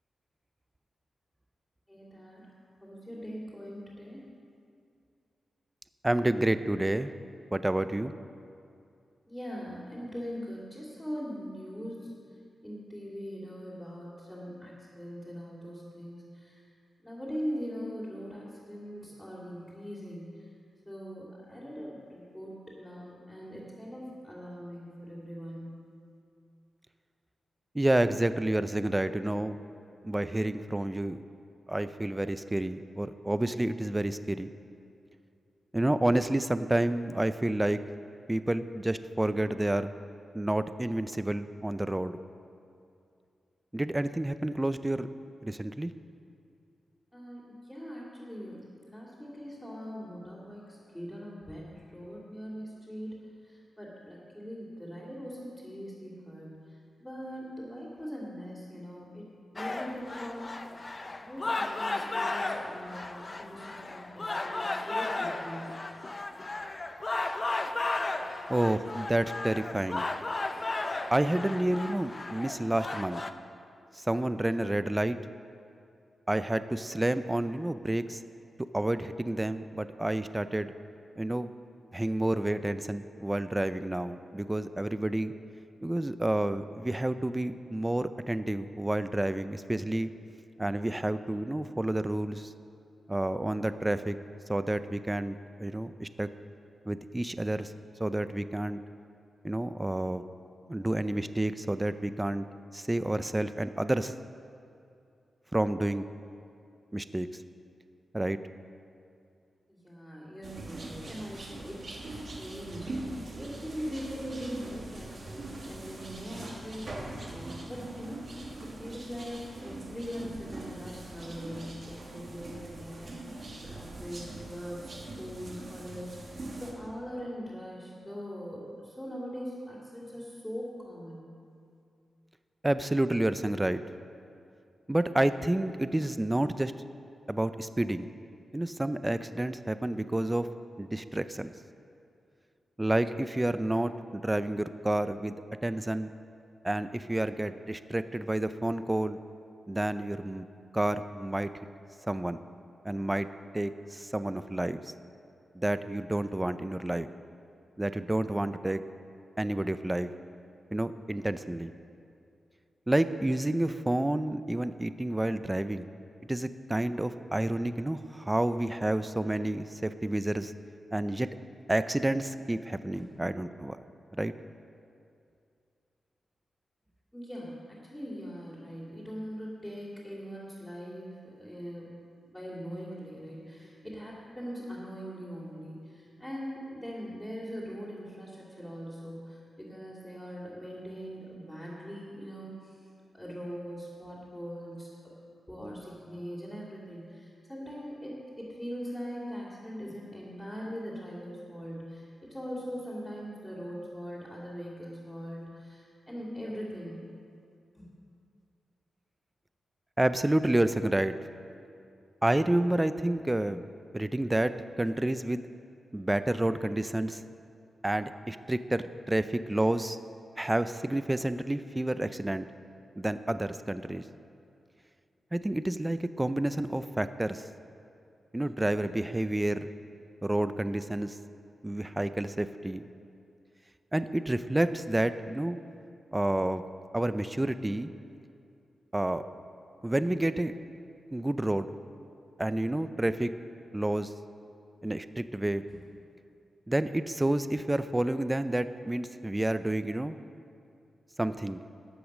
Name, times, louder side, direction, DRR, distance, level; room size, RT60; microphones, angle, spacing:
voice 1, 1.9-2.5 2.8-4.2 9.3-12.1 12.6-16.6 17.0-20.5 20.8-25.8 47.1-53.2 53.4-59.2 59.5-60.5 60.8-65.8 109.7-131.3 172.9-173.3 177.1-181.9 182.3-192.9 193.1-195.1 195.5-207.0 207.7-207.9 245.7-245.8, equal, 10° left, -9 dB, 3.0 m, -41 dB
voice 2, 6.0-7.1 7.5-8.1 27.7-29.6 30.0-31.2 31.7-34.5 35.7-37.8 38.3-39.9 40.3-42.2 43.7-45.1 45.4-45.9 68.5-70.1 71.1-73.2 73.9-75.2 76.3-78.2 78.7-80.7 81.2-81.5 81.9-85.3 85.8-90.1 90.6-92.5 93.1-94.1 94.5-96.3 96.9-97.7 98.0-98.8 99.4-100.2 100.7-102.5 102.7-104.1 105.5-106.1 106.9-107.3 108.1-108.4 132.6-133.8 134.9-136.7 137.3-138.1 138.5-140.5 140.8-141.5 142.8-145.3 145.6-146.1 146.6-149.2 149.7-150.5 150.7-151.5 152.1-152.4 152.8-153.3 153.5-154.8 155.5-157.1 157.8-158.8 159.4-160.1 160.7-161.7 162.9-165.9 166.3-170.5 170.9-171.3 171.7-173.8 174.1-174.3 210.0-211.1 212.2-213.6 213.9-215.4 215.9-217.2 217.8-220.0 220.4-222.5 223.0-224.0 225.3-227.5 228.3-229.7 230.2-231.2 231.6-232.8 233.9-235.6 236.1-236.6 236.9-237.9 238.9-239.2 239.8-240.5 241.1-241.7 242.4-243.3 243.7-244.1 244.8-245.6 246.7-250.2 251.2-251.6, right 1 dB, 15° right, 12 dB, 0.4 m, -29 dB
sound 1, 59.6-73.3, left 2 dB, 30° left, 0.6 m, -34 dB
sound 2, 110.4-126.7, right 2 dB, 50° right, 2.1 m, -42 dB
13.5 x 8.3 x 6.2 m, 2.4 s
cardioid pair, 90°, 0 cm